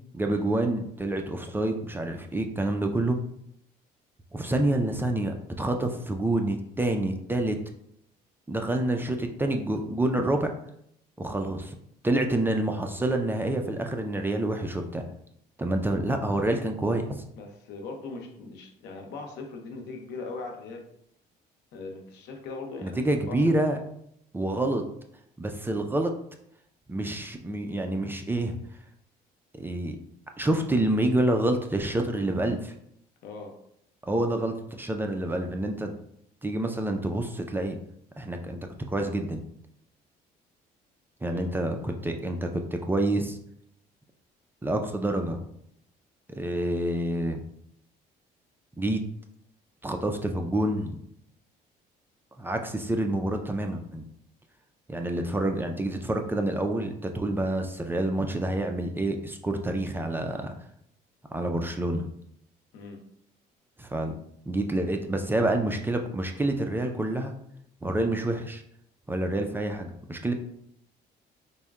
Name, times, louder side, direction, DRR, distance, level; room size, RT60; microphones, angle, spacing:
voice 1, 0.1-3.2 4.3-7.6 8.5-10.5 11.2-11.8 12.0-15.0 15.6-17.2 22.8-23.8 24.3-24.8 25.4-26.1 26.9-28.6 29.5-30.0 30.4-32.7 34.1-35.9 36.4-37.8 38.2-39.4 41.2-43.4 44.6-45.4 46.3-47.4 48.8-49.0 49.8-51.0 52.4-54.1 54.9-60.5 61.3-62.1 63.8-64.1 64.5-67.4 67.8-68.6 69.1-70.3, right 1 dB, 10° right, 4 dB, 0.4 m, -27 dB
voice 2, 17.4-20.9 21.7-23.4 33.2-33.5 41.3-41.5 62.7-63.0, left 3 dB, 85° left, 2 dB, 0.8 m, -40 dB
4.0 x 2.1 x 3.5 m, 0.71 s
cardioid pair, 110°, 17 cm